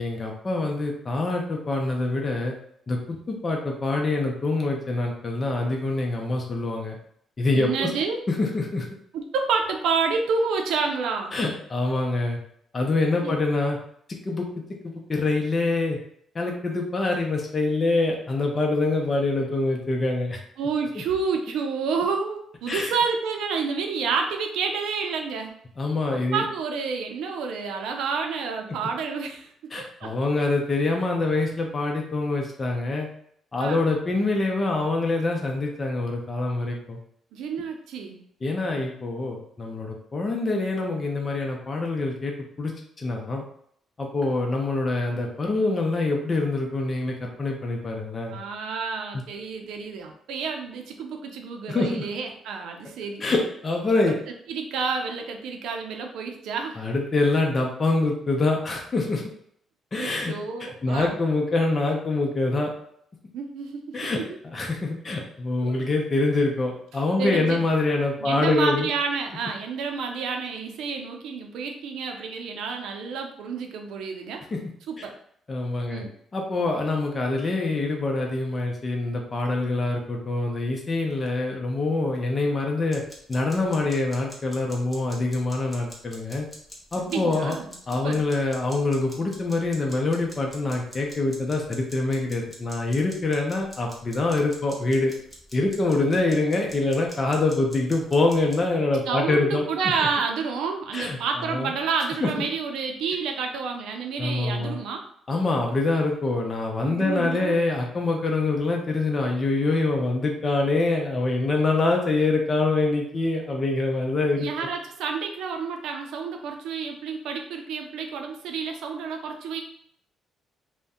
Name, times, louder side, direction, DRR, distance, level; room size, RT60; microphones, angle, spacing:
voice 1, 0.0-2.5 2.9-7.0 7.4-7.9 8.3-8.9 11.3-12.4 12.7-13.8 14.2-14.5 14.8-16.0 16.3-20.4 22.7-22.9 25.8-26.4 29.7-33.1 33.5-37.0 38.4-42.7 43.0-43.4 44.0-48.4 49.1-49.2 51.7-52.1 53.2-54.1 56.8-59.2 59.9-60.3 60.6-62.7 63.9-64.2 64.4-68.9 74.5-74.6 75.0-75.1 75.5-76.0 76.3-83.0 83.3-86.5 86.9-87.6 87.9-95.1 95.5-99.6 100.9-101.7 102.2-102.3 104.2-104.8 105.3-114.5, left 2 dB, 35° left, 0 dB, 0.6 m, -25 dB
voice 2, 7.5-8.2 9.1-11.3 13.2-13.4 20.6-25.5 26.3-30.1 33.6-33.8 37.3-38.2 48.3-53.3 54.5-56.8 60.0-61.1 63.3-64.2 65.6-65.7 67.2-67.6 68.2-74.4 74.9-75.1 75.9-76.1 87.0-87.7 88.0-88.2 99.0-105.0 106.8-107.5 114.3-119.6, right 5 dB, 85° right, 4 dB, 0.5 m, -29 dB
sound 1, 82.9-98.7, equal, 5° left, 0.8 m, -46 dB
2.6 x 2.2 x 3.5 m, 0.66 s
cardioid pair, 90°, 0 cm